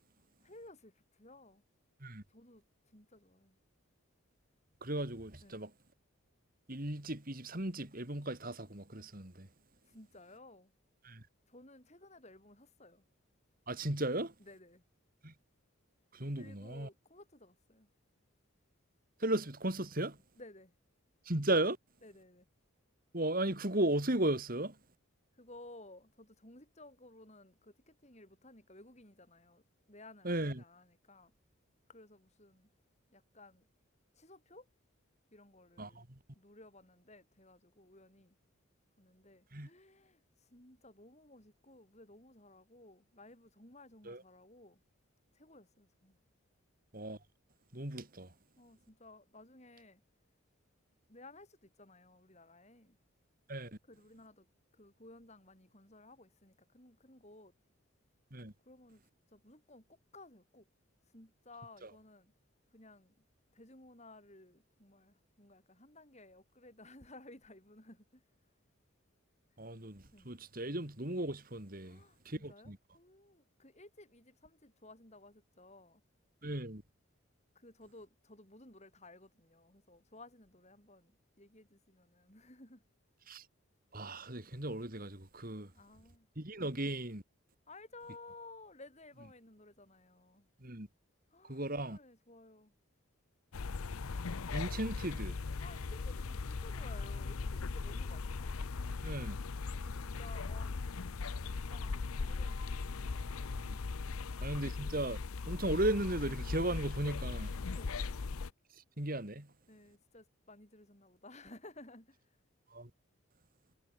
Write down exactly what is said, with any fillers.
페가sus 비트요? 음. 저도 진짜 좋아해요. 그래가지고 진짜 네. 막 일 집, 이 집, 삼 집 앨범까지 다 사고 막 그랬었는데. 진짜요? 네. 저는 최근에도 앨범을 샀어요. 아 진짜요? 네네. 그 정도구나. 그리고 콘서트도 갔어요. 테일러 스위프트 콘서트요? 네네. 진짜요? 네네네. 와 아니 그거 어떻게 거였어요? 그거 저도 정식적으로는 그 티켓팅을 못하니까 외국인이잖아요. 내한을 네. 안 하니까. 그래서 무슨 약간 취소표? 이런 거를 아. 노려봤는데 돼가지고 우연히 했는데 진짜 너무 멋있고 무대 너무 잘하고 라이브 정말 정말 네. 잘하고 최고였어요 정말. 와 너무 부럽다. 어 진짜 나중에 내한할 수도 있잖아요 우리나라에. 네. 그리고 우리나라도 그 공연장 많이 건설하고 있으니까 큰 큰 곳. 네. 그러면 진짜 무조건 꼭 가세요 꼭. 진짜, 진짜. 이거는 그냥 대중문화를 정말 뭔가 약간 한 단계 업그레이드한 사람이다 이분은. 아, 너, 저 진짜 예전부터 너무 가고 싶었는데 기회가 진짜요? 없으니까. 음, 그 일 집, 이 집, 삼 집 좋아하신다고 하셨죠? 네. 그 저도 저도 모든 노래를 다 알거든요. 그래서 좋아하시는 노래 한번 얘기해 주시면은. 아, 근데 굉장히 오래돼가지고 그 아, 비긴 어게인 알죠. 레드 앨범에 있는 노래잖아요. 음 그거랑 네, 좋아요. 엔첸티드. 아, 콘서트 진짜 좋아요. 진짜 너무 좋아. 응. 아 근데 진짜 엄청 오래됐는데도 이렇게 기억하는 거 보니까 신기하네. 네, 진짜 많이 들으셨나 보다. 아,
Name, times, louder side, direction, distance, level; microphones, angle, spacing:
voice 1, 0.4-1.6 2.3-3.6 5.4-5.6 9.8-10.7 11.4-13.1 14.4-14.8 16.4-17.9 20.3-20.7 22.0-22.5 25.3-29.6 29.9-31.3 31.9-32.7 33.1-33.7 34.1-34.7 35.3-36.1 36.3-38.4 39.0-44.8 45.3-46.2 48.6-50.0 51.1-53.0 53.9-54.5 54.7-57.5 58.6-59.0 59.3-60.7 61.1-62.3 62.7-63.2 63.5-68.2 70.1-70.4 71.8-76.0 77.5-82.8 85.6-86.3 87.7-90.5 91.3-92.7 95.6-98.5 99.8-101.0 101.4-103.5 105.5-105.6 107.6-108.1 109.7-112.2, left 2 dB, 30° left, 6.9 m, -57 dB
voice 2, 4.8-5.7 6.7-9.5 11.0-11.2 13.7-14.3 15.2-15.3 16.1-16.9 19.2-20.2 21.3-21.8 23.1-24.7 30.2-30.6 35.8-36.1 39.5-39.7 44.1-44.2 46.9-47.2 47.7-48.3 53.5-53.8 58.3-58.5 69.6-72.0 72.2-72.8 76.4-76.8 83.3-83.4 83.9-85.7 86.4-87.2 90.6-90.9 91.5-92.0 94.5-95.4 99.0-99.4 103.5-103.8 104.4-105.2 105.5-107.5 109.0-109.5 112.7-112.9, right 1 dB, 40° right, 3.1 m, -36 dB
sound 1, 93.5-108.5, left 4 dB, 90° left, 0.7 m, -39 dB
head